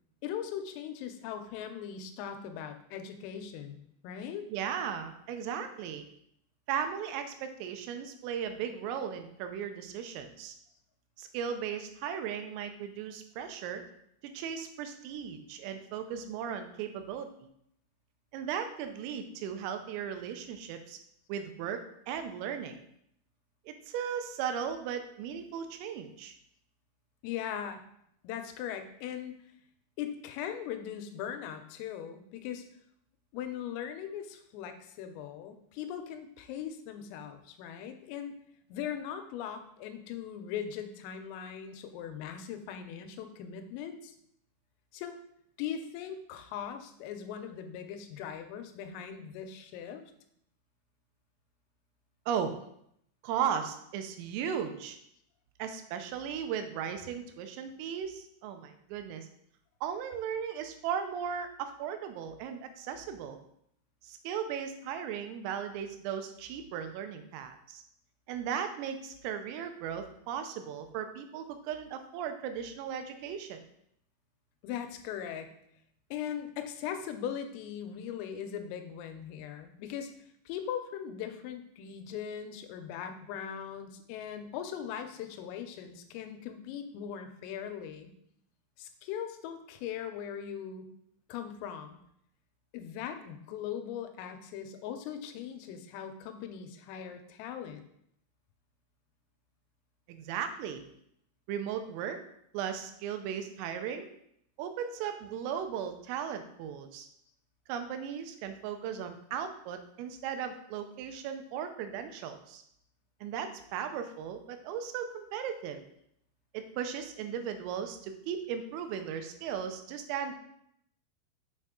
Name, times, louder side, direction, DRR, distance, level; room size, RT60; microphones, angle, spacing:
voice 1, 0.2-4.5 27.2-27.8 28.2-29.4 30.0-32.6 33.3-38.3 38.7-44.1 44.9-45.2 45.6-50.0 74.6-75.5 76.1-80.1 80.5-88.1 88.8-90.9 91.3-92.0 92.7-97.8, left 9 dB, 90° left, 7 dB, 3.4 m, -40 dB
voice 2, 4.5-6.0 6.7-10.6 11.2-13.8 14.2-17.3 18.3-21.0 21.3-22.8 23.7-26.3 52.3-52.6 53.2-55.0 55.6-59.3 59.8-63.4 64.0-67.8 68.3-73.6 100.1-100.8 101.5-102.2 102.5-104.1 104.6-107.1 107.7-112.6 113.2-115.8 116.5-120.3, right 8 dB, 85° right, 7 dB, 3.4 m, -36 dB
7.0 x 6.8 x 3.7 m, 0.72 s
omnidirectional pair, 5.8 m